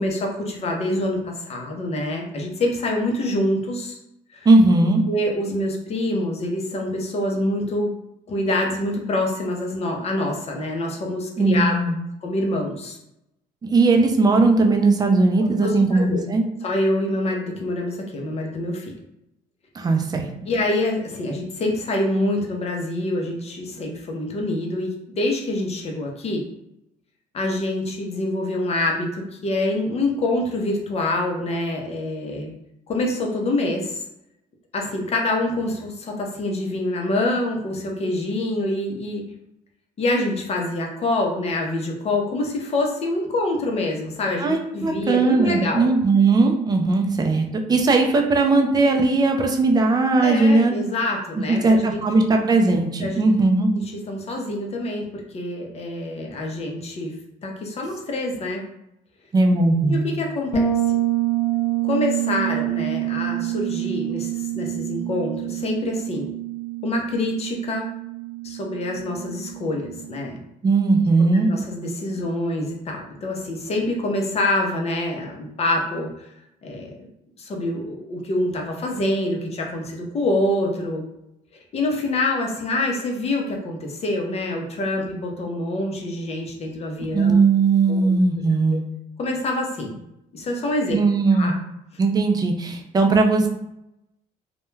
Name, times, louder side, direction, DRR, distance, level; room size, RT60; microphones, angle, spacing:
voice 1, 0.0-4.0 4.3-4.5 5.1-7.9 8.3-11.7 12.2-13.0 15.6-16.3 16.6-18.9 20.5-26.4 27.3-32.5 32.9-34.0 34.7-39.2 40.0-45.9 50.2-52.0 53.0-53.2 53.7-57.1 57.4-58.6 59.9-61.0 61.8-66.3 66.8-67.9 68.4-70.4 71.3-76.3 76.6-77.1 77.4-81.1 81.5-87.4 87.9-88.1 88.7-88.8 89.2-90.0 90.3-91.0 91.3-91.5, left 1 dB, 40° left, 1 dB, 0.6 m, -26 dB
voice 2, 4.5-5.0 11.4-11.9 13.6-16.4 19.8-20.3 44.4-50.7 51.4-53.7 59.3-60.1 70.6-71.5 87.1-88.8 90.9-91.5 92.0-93.5, right 3 dB, 25° right, 3 dB, 0.4 m, -18 dB
Bass guitar, 60.5-70.2, right 12 dB, 80° left, 0.8 m, -27 dB
2.2 x 2.1 x 3.1 m, 0.83 s
cardioid pair, 110°, 17 cm